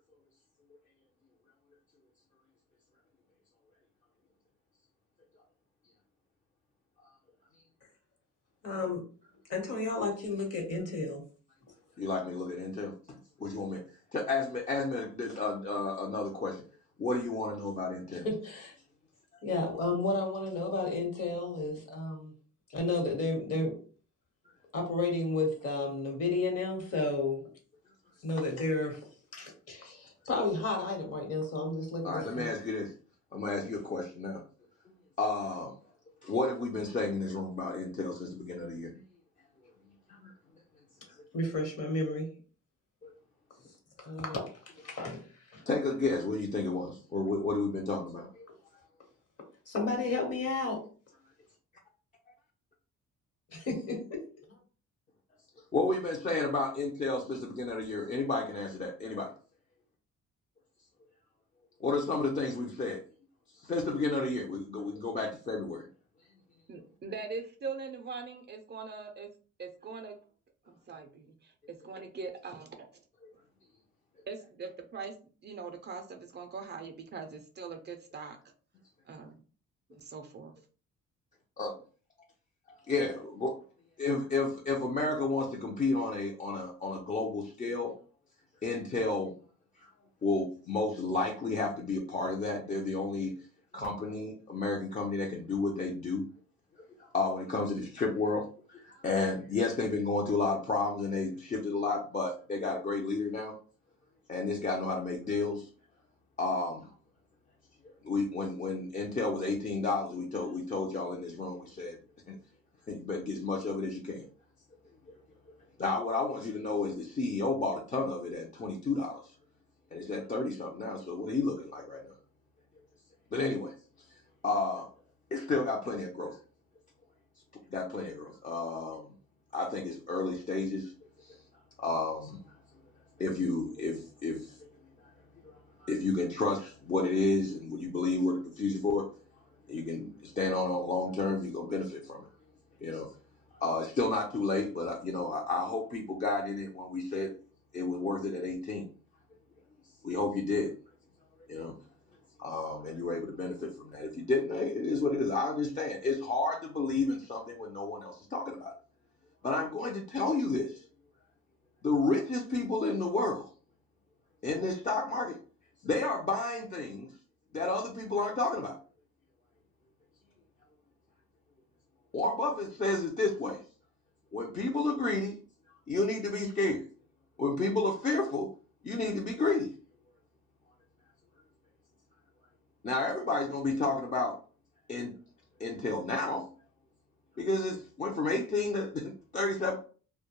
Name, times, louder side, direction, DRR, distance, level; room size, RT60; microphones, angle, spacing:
voice 1, 8.6-9.0 9.5-11.2 18.1-18.7 19.4-22.3 22.7-23.8 24.7-27.4 28.2-29.0 29.3-32.7 41.3-42.3 44.0-44.4 44.8-45.2 45.5-45.6 49.7-50.8 53.5-54.2, left 3 dB, 55° left, 2 dB, 1.1 m, -32 dB
voice 2, 12.0-13.8 14.1-16.6 17.0-18.3 32.0-32.9 33.3-34.4 35.2-35.7 36.2-38.9 40.1-40.3 43.0-43.1 45.7-48.5 55.7-59.3 61.8-63.0 63.6-65.8 81.6-81.7 82.9-83.6 84.0-87.9 88.6-89.3 90.2-93.3 93.7-96.2 97.0-103.6 104.3-105.7 106.4-106.9 107.8-112.0 112.3-112.4 112.9-114.3 115.8-119.2 119.9-122.1 123.3-123.7 124.4-124.9 125.3-126.4 127.7-129.0 129.5-130.9 131.2-131.4 131.8-132.4 133.2-134.6 135.8-139.1 139.7-142.3 142.8-143.1 143.6-147.3 147.7-148.9 150.0-150.7 151.5-151.7 152.4-158.7 159.4-160.9 161.8-163.5 164.4-165.4 165.8-167.1 167.5-168.8 172.1-173.6 174.3-175.4 175.9-176.8 177.4-178.5 178.8-179.7 182.8-184.4 184.9-185.1 185.6-186.5 187.4-189.8, left 3 dB, 25° left, -1 dB, 0.5 m, -32 dB
voice 3, 66.7-69.3 69.6-70.2 70.7-72.9 74.3-75.1 75.4-78.5 79.1-79.4 79.9-80.6, right 5 dB, 35° right, 5 dB, 0.4 m, -42 dB
2.2 x 2.2 x 2.9 m, 0.38 s
cardioid pair, 90°, 30 cm